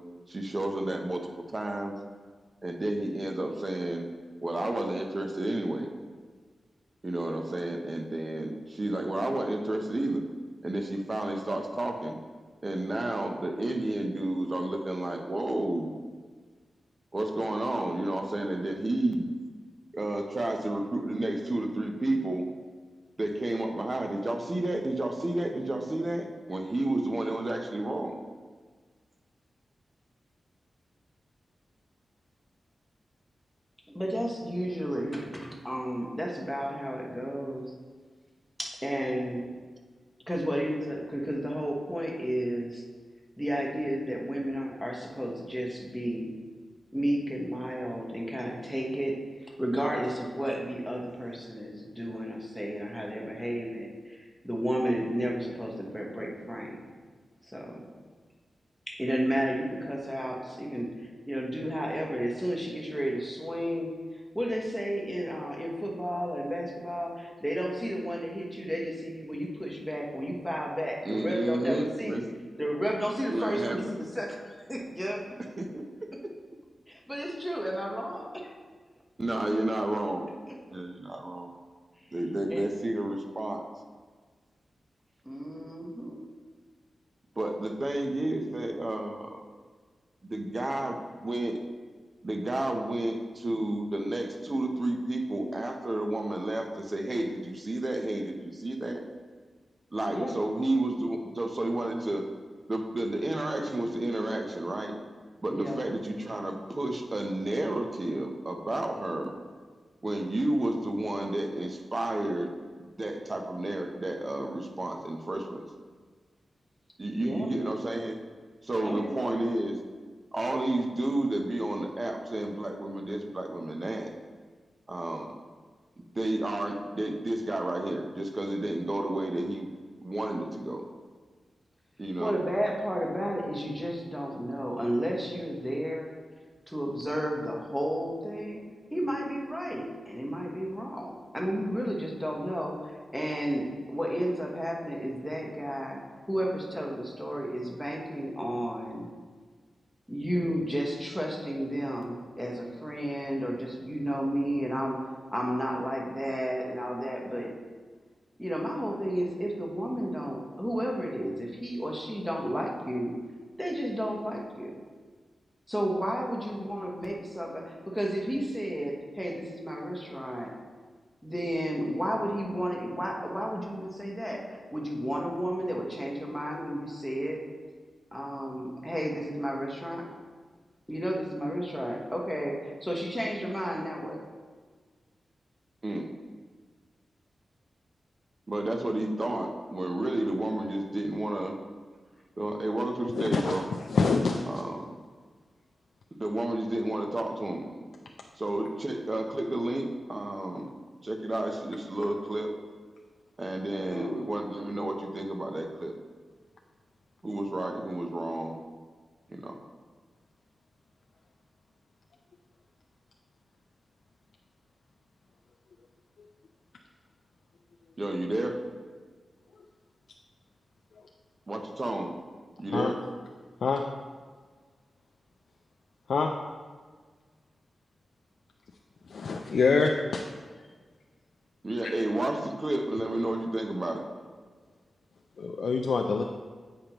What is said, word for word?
She shows him that multiple times, and then he ends up saying, well, I wasn't interested anyway. You know what I'm saying? And then she's like, well, I wasn't interested either. And then she finally starts talking, and now the Indian dudes are looking like, whoa, what's going on? You know what I'm saying? And then he uh, tries to recruit the next two to three people that came up behind. Did y'all see that? Did y'all see that? Did y'all see that? When he was the one that was actually wrong. But that's usually, um, that's about how it goes. And, because what it is, because the whole point is, the idea is that women are, are supposed to just be meek and mild and kind of take it, regardless of what the other person is doing or saying or how they're behaving. The woman is never supposed to break frame. So, it doesn't matter, you can cuss her out, you can, you know, do however. As soon as she gets ready to swing, what do they say in uh, in football and basketball? They don't see the one that hit you, they just see when you push back, when you foul back. The ref don't never see the ref don't see the first one, see the second. Yeah. But it's true, am I wrong? No, you're not wrong. You're not wrong. They, they, they see the response. Mm-hmm. But the thing is that uh, the guy went, the guy went to the next two to three people after the woman left to say, "Hey, did you see that? Hey, did you see that?" Like, yeah. so he was doing, so, so he wanted to. The, the the interaction was the interaction, right? But the yeah. fact that you're trying to push a narrative about her when you was the one that inspired that type of narrative, that uh, response in the first place. You, you, yeah. you get what I'm saying? So the point is, all these dudes that be on the app saying black women this, black women that, um, they aren't they, this guy right here, just because it didn't go the way that he wanted it to go. You know? Well, the bad part about it is you just don't know. Unless you're there to observe the whole thing, he might be right and he might be wrong. I mean, we really just don't know. And what ends up happening is that guy, whoever's telling the story, is banking on you just trusting them as a friend, or just, you know me and I'm I'm not like that and all that. But you know, my whole thing is, if the woman don't, whoever it is, if he or she don't like you, they just don't like you. So why would you want to make something? Because if he said, "Hey, this is my restaurant," then why would he want it? Why why would you even say that? Would you want a woman that would change her mind when you said, um, "Hey, this is my restaurant"? You know, this is my restaurant. Okay, so she changed her mind. Now what? Hmm. But that's what he thought, when really the woman just didn't want to. So, hey, welcome to the stage, bro. Um, the woman just didn't want to talk to him. So check, uh, click the link, um, check it out. It's just a little clip, and then what, let me know what you think about that clip. Who was right, who was wrong, you know. Yo, you there? What's your tone? You there? Huh? Huh? Yeah. Yeah, hey, watch the clip and let me know what you think about it. Are you talking about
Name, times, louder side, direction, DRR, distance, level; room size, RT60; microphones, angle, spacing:
voice 1, 0.3-1.9 2.6-4.1 4.4-5.9 7.0-10.2 10.6-12.2 12.6-15.9 17.1-19.3 19.9-22.5 23.2-28.1 71.0-72.3 73.3-73.9 75.4-76.3 79.2-80.3 80.7-81.5 82.1-83.6 87.4-89.4 90.2-91.6 92.2-99.0 99.9-102.3 102.7-105.0 105.4-109.4 110.0-115.7 117.0-118.2 118.6-119.8 120.3-124.1 124.9-125.3 126.0-129.7 130.0-130.8 132.0-132.4 185.8-186.1 188.5-191.6 192.4-193.7 194.5-194.9 196.1-197.7 198.4-200.7 201.0-202.5 203.4-206.0 207.2-208.6 209.3-209.6 218.0-218.6 221.5-222.1 222.6-223.0 231.6-234.1, right 1 dB, 30° right, 4 dB, 0.7 m, -31 dB
voice 2, 33.9-37.7 38.6-39.4 40.3-42.8 43.4-46.3 46.9-56.9 57.5-57.8 58.9-63.9 64.3-72.2 72.6-75.2 76.9-78.5 82.5-82.7 85.2-86.2 100.1-100.4 105.5-105.8 106.2-106.3 117.2-117.5 118.8-119.3 132.2-136.1 136.7-138.7 138.9-146.0 146.3-149.1 150.1-157.5 158.4-163.1 163.6-164.7 165.7-170.5 171.2-177.4 178.1-180.1 180.9-184.2 203.9-204.2, equal, ahead, -1 dB, 1.1 m, -32 dB
voice 3, 193.1-193.6 193.9-194.5 222.7-222.9 223.6-223.8 226.1-226.3 229.1-230.2 235.4-236.2, left 4 dB, 75° left, 2 dB, 0.4 m, -25 dB
8.6 x 5.1 x 3.0 m, 1.5 s
wide cardioid pair, 120°, 0 cm